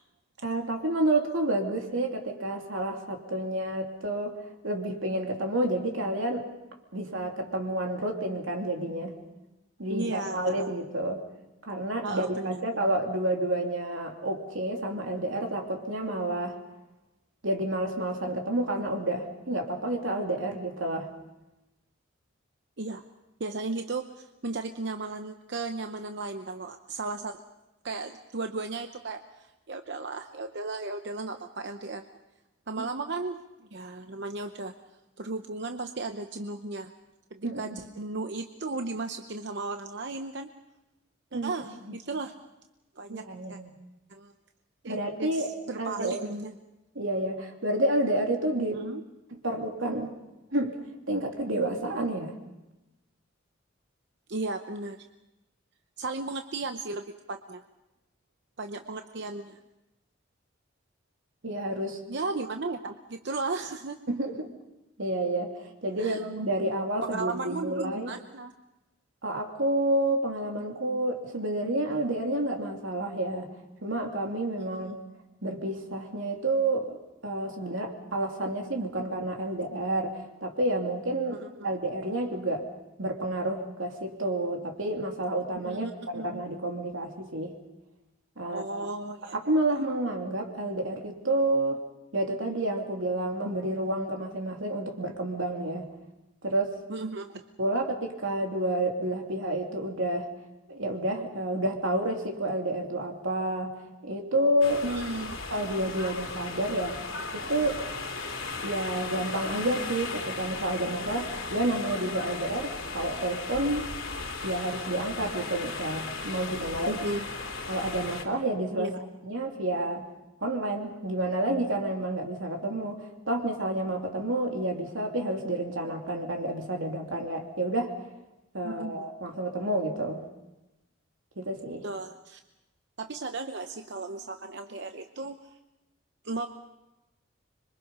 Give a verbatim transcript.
Eee, tapi menurutku bagus sih ketika salah satunya tuh lebih pengen ketemu, jadi kalian bisa ketemuan rutin kan jadinya, Iya, dijadwalin heeh. gitu. Karena Heeh, bener. daripada kalau dua-duanya oke sama LDR takutnya malah jadi males-malesan ketemu karena udah, "Nggak apa-apa kita LDR," gitu loh. Iya, biasanya gitu mencari kenyamanan kenyamanan lain kalau salah satu kayak dua-duanya itu kayak, "Ya udahlah ya udahlah ya udahlah nggak apa-apa LDR." Lama-lama kan ya namanya udah berhubungan pasti ada jenuhnya. Ketika Mhm. jenuh itu dimasukin sama orang lain kan, ah Mhm. itulah banyak Iya iya. yang Berarti LDR berpalingnya. iya iya, berarti LDR itu Mhm. diperlukan tingkat kedewasaan ya? Iya bener, saling pengertian sih lebih tepatnya, banyak pengertiannya. Iya harus Ya gimana ya, gitulah. iya iya, jadi memang dari awal sebelum Pengalamanmu dulu dimulai gimana? eee, aku pengalamanku sebenarnya LDR-nya nggak masalah ya, cuma kami memang berpisahnya itu, eee, sebenarnya alasannya sih bukan karena LDR, tapi ya mungkin Mhm. LDR-nya juga berpengaruh ke situ, tapi masalah utamanya bukan Mmm. karena di komunikasi sih. Eee, Oh, ya. aku malah menganggap LDR itu, ya itu tadi yang kubilang memberi ruang ke masing-masing untuk berkembang ya. Terus Mhm, pula betul. ketika dua belah pihak itu udah, ya udah, eee, udah tahu resiko LDR itu apa, itu Mmm. asal dua-duanya sadar ya, itu ya gampang aja sih ketika misal ada masalah, ya namanya juga LDR kalau telepon ya harus diangkat gitu misal, mau gimana lagi, kalau ada masalah ya Iya. diselesaikannya via online, gimana lagi karena memang nggak bisa ketemu. Toh misalnya mau ketemu, iya bisa tapi harus direncanakan kan, nggak bisa dadakan kayak, ya udah, eee, Mhm. langsung ketemu gitu. Gitu sih. Betul. Tapi sadar nggak sih kalau misalkan LDR itu mem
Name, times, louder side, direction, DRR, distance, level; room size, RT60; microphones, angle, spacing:
voice 1, 0.4-4.4 4.6-6.5 6.9-9.1 9.8-11.2 11.6-16.6 17.4-21.1 32.8-32.9 37.4-37.8 41.3-41.5 41.8-42.0 43.1-43.8 44.9-46.3 46.9-48.8 49.3-50.1 50.5-50.8 51.1-52.4 61.4-62.0 64.1-64.5 65.0-68.1 69.2-73.5 73.8-74.9 75.4-82.7 83.0-85.9 86.1-87.5 88.4-88.6 89.3-91.8 92.1-95.9 96.4-96.8 97.6-100.3 100.7-103.7 104.0-104.8 105.5-107.0 107.3-107.9 108.6-113.9 114.4-117.0 117.7-118.9 119.2-120.0 120.4-127.9 128.5-130.2 131.4-131.8, right 1 dB, 85° right, 2 dB, 2.9 m, -29 dB
voice 2, 9.9-10.7 12.0-12.6 22.8-23.0 23.4-27.4 27.8-32.0 32.7-34.7 35.2-36.9 37.3-40.5 41.3-42.3 43.0-43.6 44.1-44.3 44.8-46.6 48.7-49.0 54.3-55.1 56.0-57.6 58.6-59.6 62.1-64.0 66.0-66.2 67.0-68.5 74.6-74.9 81.3-81.7 85.6-86.4 88.4-89.3 96.9-97.4 104.8-105.4 116.9-117.2 118.8-118.9 128.6-129.1 131.8-132.4 133.0-135.6 136.2-136.5, right 3 dB, 60° right, 6 dB, 0.8 m, -35 dB
sound 1, 104.6-118.2, left 3 dB, 75° left, 3.1 m, -36 dB
26.0 x 23.5 x 5.5 m, 0.97 s
head